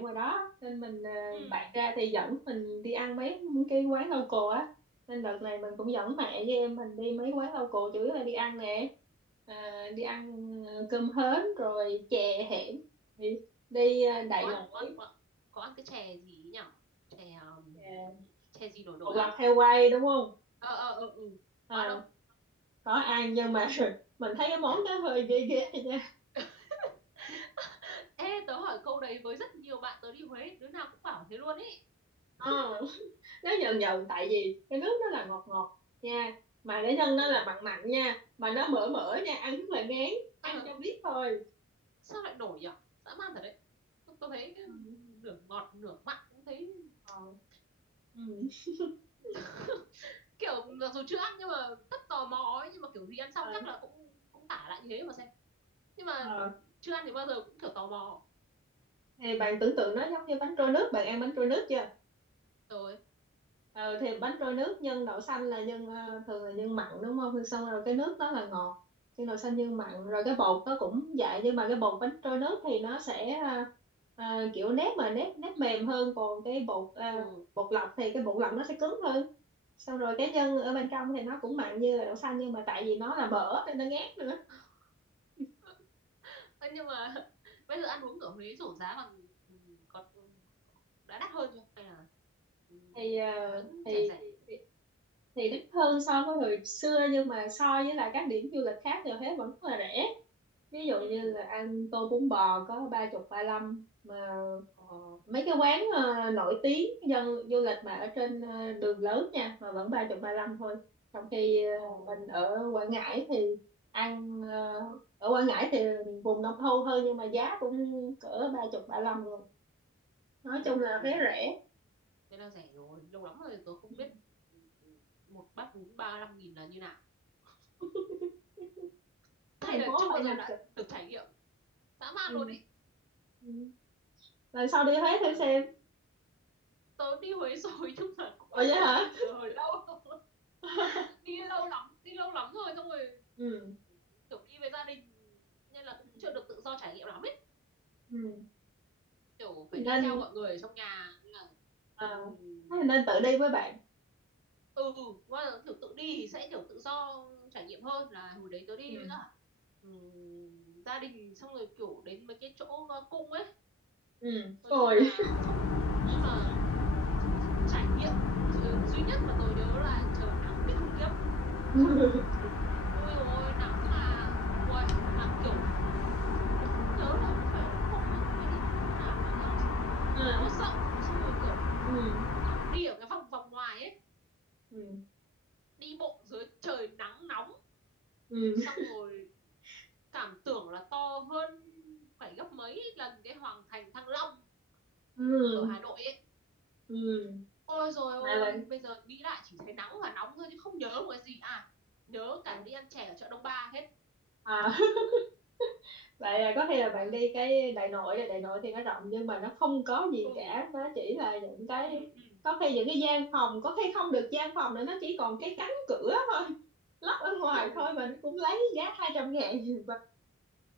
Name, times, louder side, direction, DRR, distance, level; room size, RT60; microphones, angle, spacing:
voice 1, 0.0-4.7 5.1-8.9 9.5-12.8 13.2-13.4 13.7-14.9 17.8-18.2 19.0-20.3 21.7-22.0 22.9-23.9 24.2-26.1 32.4-35.7 36.0-36.3 36.6-41.4 44.7-45.0 47.1-47.4 48.1-48.9 49.2-49.4 53.4-53.7 56.2-56.5 59.2-61.9 63.7-68.7 69.2-73.7 74.2-77.3 77.6-79.3 79.9-84.4 85.4-85.5 92.9-94.6 95.4-100.1 100.7-104.6 105.3-110.8 111.1-113.6 113.9-119.4 120.4-121.5 123.9-124.0 128.6-128.9 129.6-130.4 132.3-132.5 133.4-133.7 134.5-135.7 138.5-139.3 140.6-141.1 143.4-143.7 148.1-148.5 149.7-150.2 152.0-152.3 152.7-153.8 158.9-159.1 164.2-165.3 166.1-166.2 171.7-172.2 180.1-180.5 181.9-182.2 184.7-185.0 188.3-188.9 189.6-189.8 195.2-195.7 196.9-197.4 198.2-198.6 202.5-202.6 204.5-205.2 205.6-212.0 212.4-216.5 217.0-219.9, right 3 dB, 20° right, 1 dB, 0.5 m, -31 dB
voice 2, 14.4-15.1 15.5-16.7 17.2-18.1 18.5-19.3 20.6-21.4 21.7-22.0 24.7-24.8 26.3-31.8 32.4-32.6 37.2-37.4 40.4-40.7 42.0-42.8 43.1-43.5 44.2-46.9 49.3-51.8 52.1-55.3 56.0-56.4 56.8-58.2 62.7-63.0 77.1-77.4 84.5-84.7 85.6-85.7 86.2-89.8 90.1-90.4 91.1-92.1 92.7-93.1 93.5-94.2 101.0-101.3 104.8-105.2 111.8-112.2 120.6-121.1 122.3-124.1 124.5-125.0 125.3-127.0 127.5-127.6 129.6-130.5 130.8-131.3 132.0-132.6 135.1-135.6 137.0-140.2 140.7-143.2 144.3-145.4 145.7-147.3 149.4-151.5 152.1-152.9 154.8-159.3 159.8-163.5 164.6-165.7 166.1-166.5 167.7-171.1 172.9-175.7 176.6-179.7 180.3-181.6 182.7-183.9 185.8-187.6 188.6-189.2 190.1-194.4 195.5-196.1 197.7-201.6 202.1-203.8 206.8-207.2 210.2-210.5 211.7-212.4 217.5-217.9, right 4 dB, 85° right, 5 dB, 0.6 m, -41 dB
sound 1, 165.2-182.8, left 3 dB, 80° left, 0.4 m, -31 dB
2.7 x 2.3 x 2.3 m, 0.30 s
head